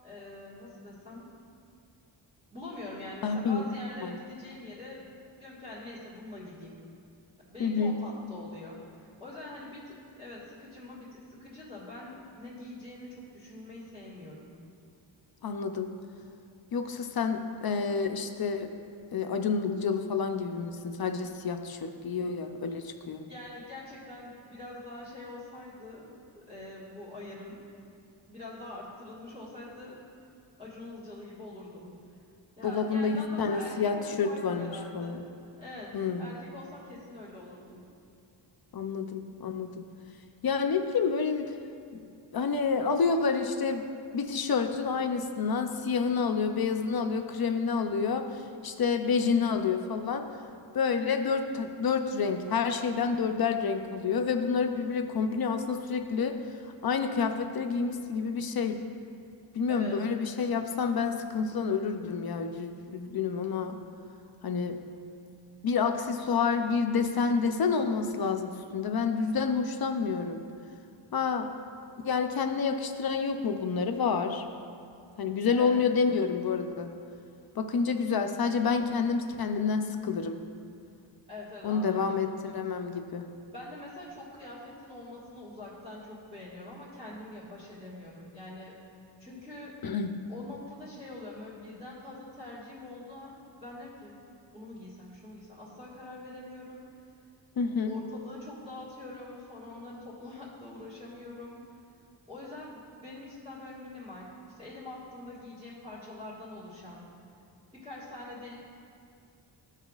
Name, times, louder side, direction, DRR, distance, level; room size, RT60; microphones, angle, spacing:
voice 1, 0.0-1.3 2.5-5.0 5.4-6.9 7.5-14.6 23.3-26.1 26.3-27.6 28.3-30.0 30.6-32.0 32.6-35.2 35.6-37.9 59.7-60.1 75.5-75.8 81.3-82.2 83.5-88.8 89.2-89.8 90.3-94.2 94.5-96.9 97.9-101.7 102.3-107.1 107.7-108.5, left 2 dB, 10° right, -11 dB, 1.6 m, -44 dB
voice 2, 3.2-3.6 4.0-4.2 7.6-8.0 15.4-15.9 16.7-18.7 19.1-23.3 32.6-35.2 35.9-36.3 38.7-39.8 40.4-41.5 42.3-50.3 50.7-56.4 56.8-58.8 59.5-63.8 64.4-64.8 65.6-70.4 71.1-71.5 72.0-74.4 75.2-76.9 77.6-80.4 81.6-83.3 89.8-90.1 97.6-97.9, left 5 dB, 50° left, 6 dB, 0.5 m, -29 dB
14.5 x 5.7 x 2.4 m, 2.4 s
wide cardioid pair, 170°, 48 cm